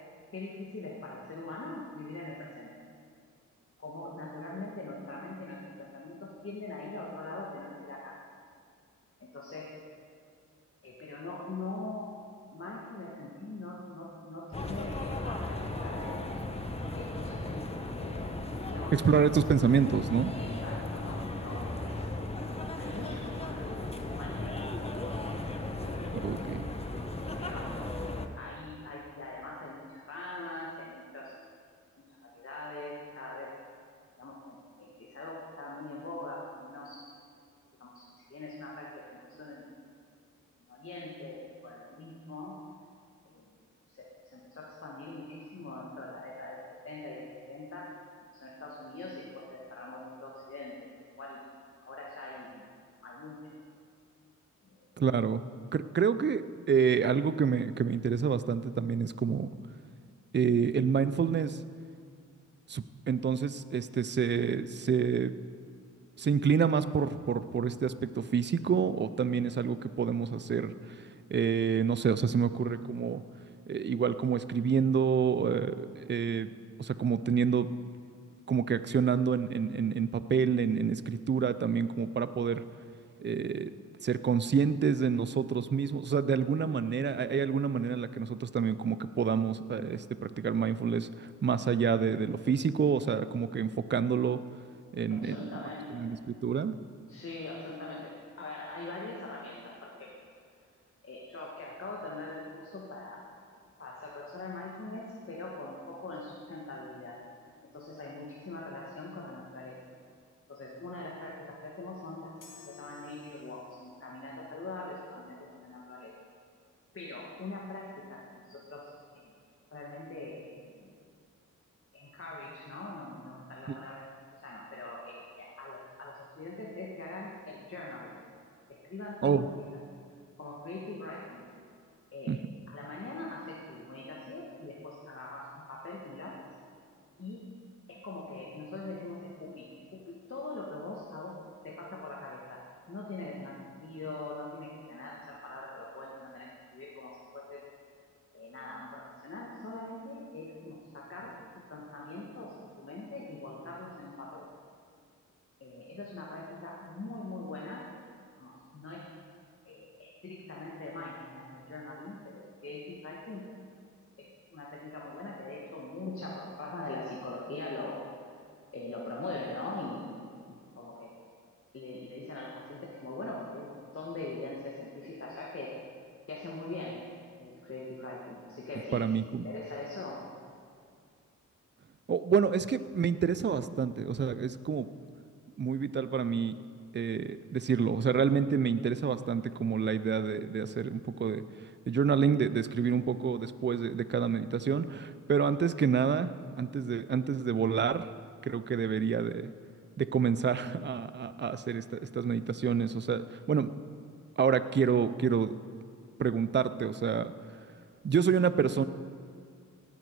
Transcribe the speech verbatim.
Qué difícil es para el ser humano vivir en el presente. Como naturalmente nuestra mente y nuestros pensamientos tienden a ir a otro lado que no es acá. Entonces, eh, pero no, no, mindfulness en sí no, no, no explorar estos pensamientos, ¿no? Claro, creo que eh, algo que me, que me interesa bastante también es como eh, el mindfulness, entonces este, se, se, se inclina más por, por, por este aspecto físico, o también es algo que podemos hacer, eh, no sé, o sea, se me ocurre como, eh, igual como escribiendo, eh, eh, o sea, como teniendo, como que accionando en, en, en papel, en, en escritura, también como para poder... Eh, ser conscientes de nosotros mismos, o sea, de alguna manera, hay alguna manera en la que nosotros también como que podamos este, practicar mindfulness más allá de, de lo físico, o sea, como que enfocándolo en, en, en la escritura. Sí, absolutamente. A ver, hay varias herramientas, porque eh, yo que acabo de tener el curso para, para ser profesora de mindfulness, pero con un poco en sustentabilidad. Entonces hay muchísima relación con la naturaleza. Entonces, una de las prácticas que hacemos son las que se llaman nature walks, caminatas saludables o caminatas en la naturaleza. Pero una práctica que nosotros eh, realmente eh, encourage, ¿no? No, no está la palabra castellana, pero eh, a, los, a los estudiantes es que hagan el journal, que escriban oh. como creative writing. Eh, a la mañana haces tu meditación y después agarras un papel y lápiz. Y es como que nosotros decimos escupir, escupir todo lo que vos a vos te pasa por la cabeza. No tiene que tener sentido, no tiene que tener muchas palabras que lo puedes tener que escribir como si fuese eh, nada, un profesional. Solamente es como sacar tus pensamientos de tu mente y volcarlos en el papel. Eh, esa es una práctica muy, muy buena. No, no es eh, estrictamente mindfulness journaling, pero creative writing es una técnica muy buena que de hecho muchas ramas de la psicología lo, eh, lo promueven, ¿no? Y como que le, le dicen a los pacientes que es muy bueno porque hay un montón de evidencia científica ya que, que hacen muy bien el creative writing. Así que para si mí te interesa eso. Oh, bueno, es que me interesa bastante, o sea, es como muy vital para mí eh, decirlo, o sea, realmente me interesa bastante como la idea de, de hacer un poco de, de journaling, de, de escribir un poco después de, de cada meditación, pero antes que nada, antes de, antes de volar, creo que debería de, de comenzar a, a hacer esta, estas meditaciones, o sea, bueno, ahora quiero, quiero preguntarte, o sea, yo soy una persona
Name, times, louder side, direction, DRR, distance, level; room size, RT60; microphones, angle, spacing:
voice 1, 0.3-2.7 3.8-8.2 9.2-9.7 10.8-12.2 12.5-16.3 16.9-19.2 20.4-22.1 22.8-25.0 25.8-26.5 27.2-27.8 28.4-31.4 32.3-33.5 34.2-37.1 37.8-39.7 40.6-42.6 43.2-43.5 43.9-48.0 48.3-50.8 51.2-51.4 51.8-52.7 53.0-53.6 54.6-54.9 86.6-86.9 95.1-96.1 97.1-100.1 101.0-103.3 103.8-107.2 107.7-109.8 110.5-112.3 112.7-116.1 116.9-119.4 119.7-120.9 121.9-124.0 124.4-128.2 128.8-129.5 130.4-131.5 132.1-132.3 132.7-136.5 137.2-137.4 137.9-141.4 141.6-147.7 148.3-151.4 151.7-154.4 155.6-157.9 158.4-159.1 159.7-163.5 164.2-168.0 168.7-171.1 171.7-175.7 176.3-177.0 177.4-179.0 179.4-180.2, left 2 dB, 45° left, -3 dB, 1.8 m, -42 dB
sound 1, 14.5-28.3, left 2 dB, 20° left, 1.0 m, -36 dB
voice 2, 18.9-20.3 26.2-26.7 55.0-55.4 55.7-56.4 56.7-59.5 60.3-61.6 62.7-65.3 66.2-73.2 73.7-76.5 76.8-77.7 78.5-82.6 83.2-83.7 84.0-94.4 94.9-95.6 95.9-96.8 123.7-123.8 129.2-129.4 132.3-132.4 178.9-179.4 182.1-184.9 185.6-186.6 186.9-191.4 191.9-196.3 196.6-198.1 198.5-199.5 200.0-203.7 204.4-205.6 206.2-207.3 208.0-208.8, right 6 dB, 35° right, 14 dB, 0.5 m, -28 dB
sound 2, 112.4-113.9, left 5 dB, 85° left, 2.6 m, -53 dB
18.0 x 9.3 x 4.8 m, 2.2 s
cardioid pair, 75°, 31 cm